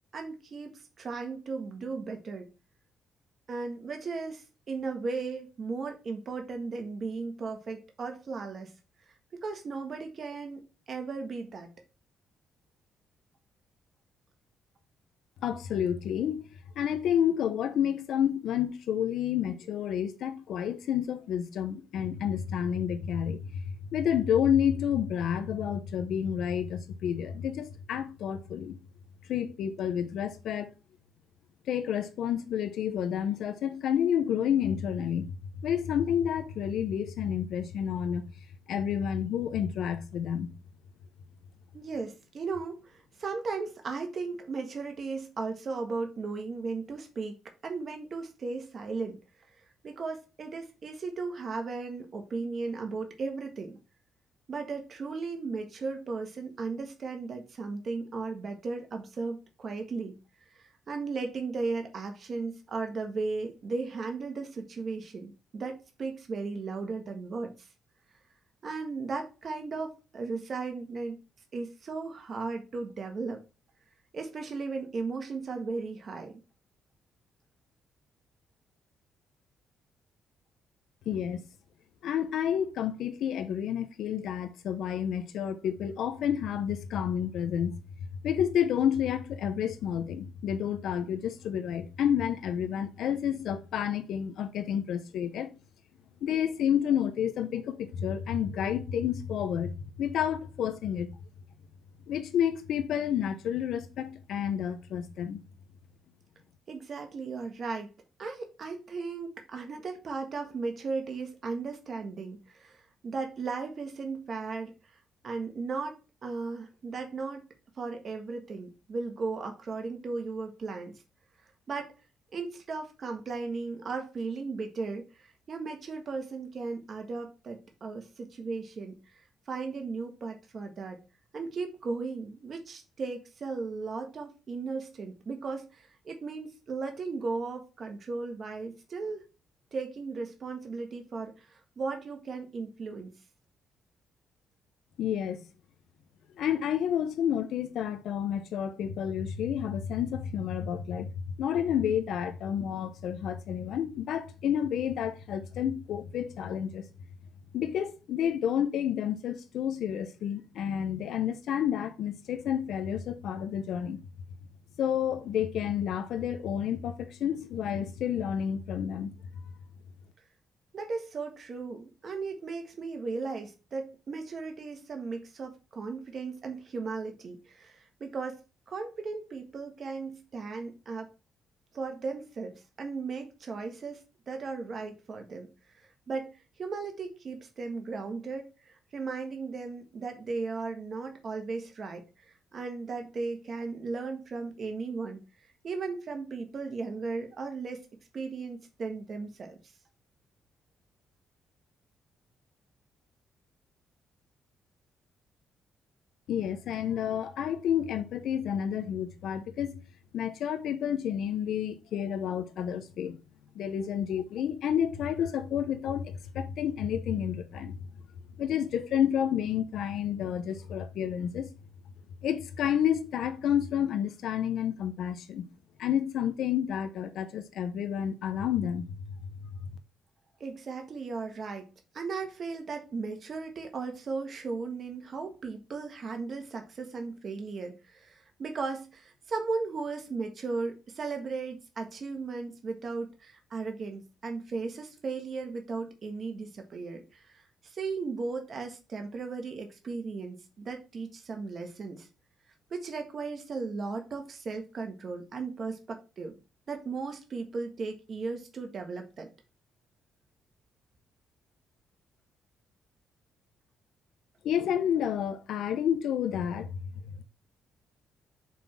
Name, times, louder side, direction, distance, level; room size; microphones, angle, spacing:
voice 1, 0.1-2.5 3.5-8.7 9.3-11.7 41.7-47.3 47.6-49.2 49.8-53.8 54.5-60.1 60.5-67.7 68.6-71.2 71.5-73.4 74.1-76.3 106.7-107.9 108.2-114.7 115.2-117.4 117.8-121.0 121.7-121.9 122.3-129.2 129.5-131.0 131.3-139.2 139.7-143.1 170.7-178.4 178.7-181.1 181.7-185.5 185.7-195.2 195.6-197.8 198.1-199.6 230.4-231.7 231.9-252.1 252.7-256.3 256.7-259.3, right 4 dB, 50° right, 1.4 m, -36 dB
voice 2, 15.4-16.4 16.8-28.7 29.3-30.7 31.7-38.2 38.7-40.5 81.1-81.4 82.0-87.8 88.2-95.5 96.2-101.1 102.1-105.4 145.0-145.4 146.4-151.1 151.4-156.8 157.5-164.0 164.8-169.1 206.3-209.8 210.1-213.2 213.5-217.8 218.4-221.5 222.2-225.5 225.8-229.5 264.4-266.8 267.0-267.2, left 9 dB, 75° left, 0.9 m, -30 dB
6.0 x 3.7 x 5.9 m
cardioid pair, 90°, 0 cm